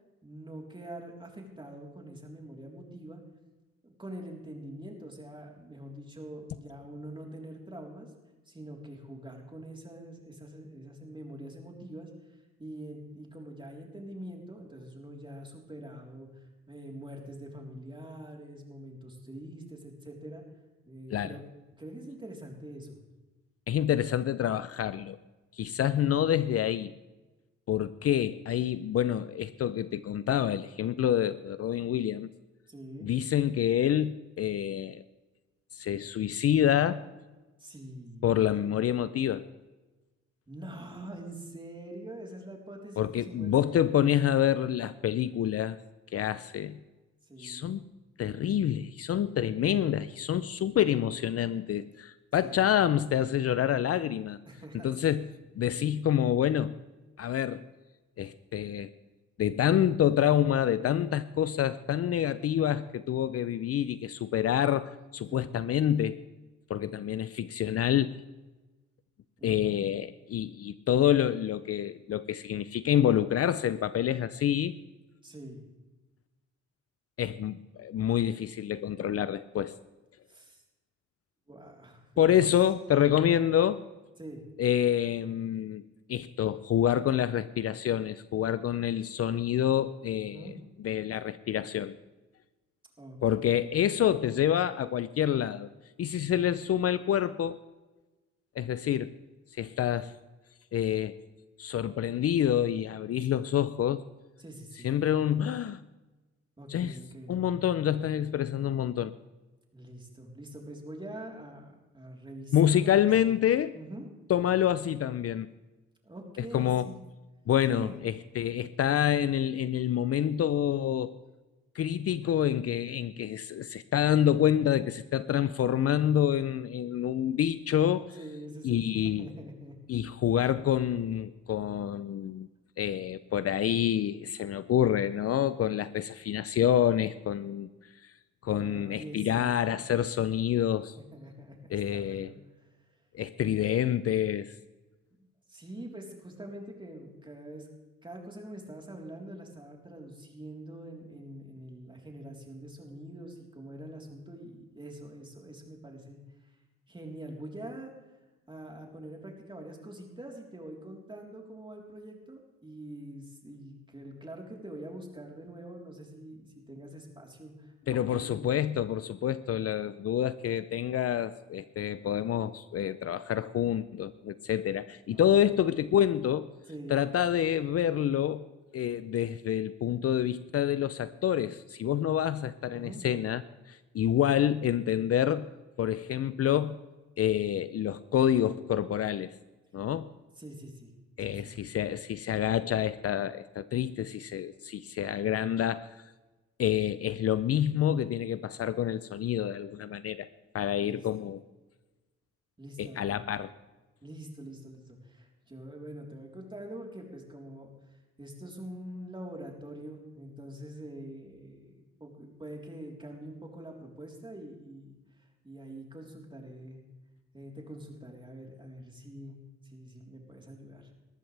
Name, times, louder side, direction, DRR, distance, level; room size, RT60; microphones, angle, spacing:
voice 1, 0.2-3.2 3.8-8.1 8.5-16.3 16.7-20.4 20.9-21.4 21.8-23.0 32.7-33.1 37.6-38.3 40.5-43.8 47.2-47.8 52.4-52.6 54.5-55.2 65.3-65.5 69.4-69.8 75.2-75.6 80.3-80.6 81.5-82.4 84.2-84.4 90.2-90.5 93.0-93.6 104.4-104.9 106.6-107.3 109.7-113.1 113.7-114.1 116.0-117.0 117.7-118.0 125.3-125.4 128.1-128.8 129.2-129.7 138.5-139.6 141.1-141.6 141.9-142.7 145.1-147.7 148.0-156.5 156.9-157.9 158.5-168.2 175.1-175.5 176.7-177.0 182.6-183.0 190.4-190.9 191.2-191.4 200.8-201.1 202.6-203.2 204.0-215.0 215.4-216.8 217.3-220.9, right 1 dB, 15° right, 0 dB, 3.7 m, -45 dB
voice 2, 23.7-25.2 25.5-26.9 27.7-32.3 33.0-35.0 35.7-37.0 38.2-39.4 43.0-45.8 46.1-46.8 47.4-47.8 48.2-54.4 54.8-55.3 55.6-56.7 57.2-57.6 58.2-58.9 59.4-66.2 66.7-68.2 69.4-74.7 77.2-79.7 82.2-83.8 84.6-85.8 86.1-90.5 90.8-91.9 93.2-95.7 96.0-97.6 98.6-99.1 99.6-100.1 100.7-101.2 101.6-104.0 104.8-105.8 106.7-107.0 107.3-109.1 112.5-113.8 114.3-115.5 116.5-116.9 117.5-121.1 121.8-128.1 128.6-129.3 129.9-132.5 132.8-137.7 138.0-138.1 138.4-141.0 141.7-142.3 143.1-144.5 167.9-176.5 176.9-178.4 178.7-183.4 183.7-185.5 185.8-186.8 187.2-189.3 189.7-190.1 191.2-195.9 196.6-200.3 200.5-201.4 202.8-203.5, left 10 dB, 50° left, 15 dB, 0.6 m, -27 dB
20.0 x 13.5 x 3.4 m, 1.1 s
cardioid pair, 90°, 30 cm